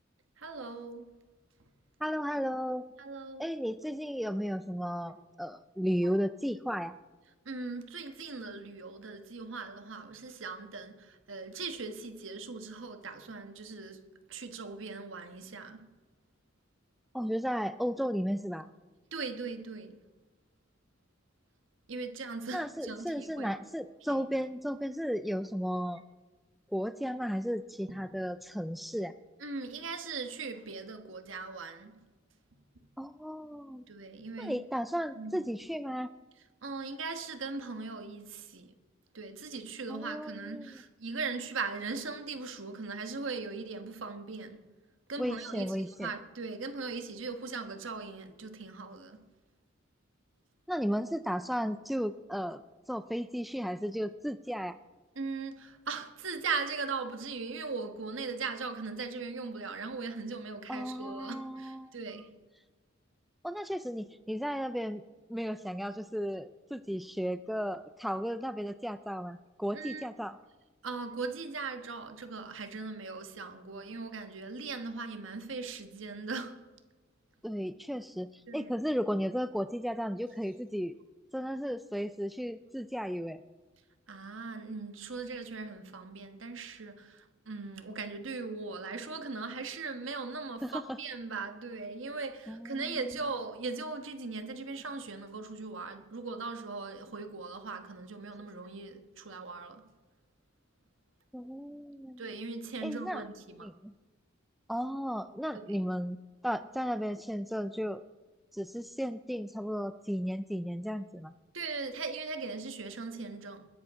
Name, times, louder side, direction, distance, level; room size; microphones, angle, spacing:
voice 1, 0.4-1.1 3.0-3.5 5.1-5.2 7.4-14.0 14.3-15.9 19.1-20.0 21.9-23.5 24.1-24.2 29.4-32.0 33.9-34.6 35.2-35.5 36.6-38.7 39.1-44.6 45.1-49.3 55.1-62.4 69.7-70.1 70.8-76.6 78.5-78.7 84.1-99.8 102.2-103.7 105.5-105.8 111.5-113.7, right 4 dB, 70° right, 1.3 m, -39 dB
voice 2, 2.0-2.8 3.4-7.0 17.1-18.7 22.5-26.0 26.7-29.1 33.0-33.8 34.4-36.1 39.9-40.8 45.2-46.1 50.7-52.6 52.9-54.8 60.7-61.9 63.4-65.0 65.3-70.4 77.4-81.0 81.3-83.4 90.6-91.0 92.5-93.0 101.3-102.2 102.8-103.2 103.6-103.9 104.7-106.2 106.4-108.0 108.5-111.3, equal, ahead, 0.3 m, -34 dB
21.0 x 10.5 x 3.7 m
head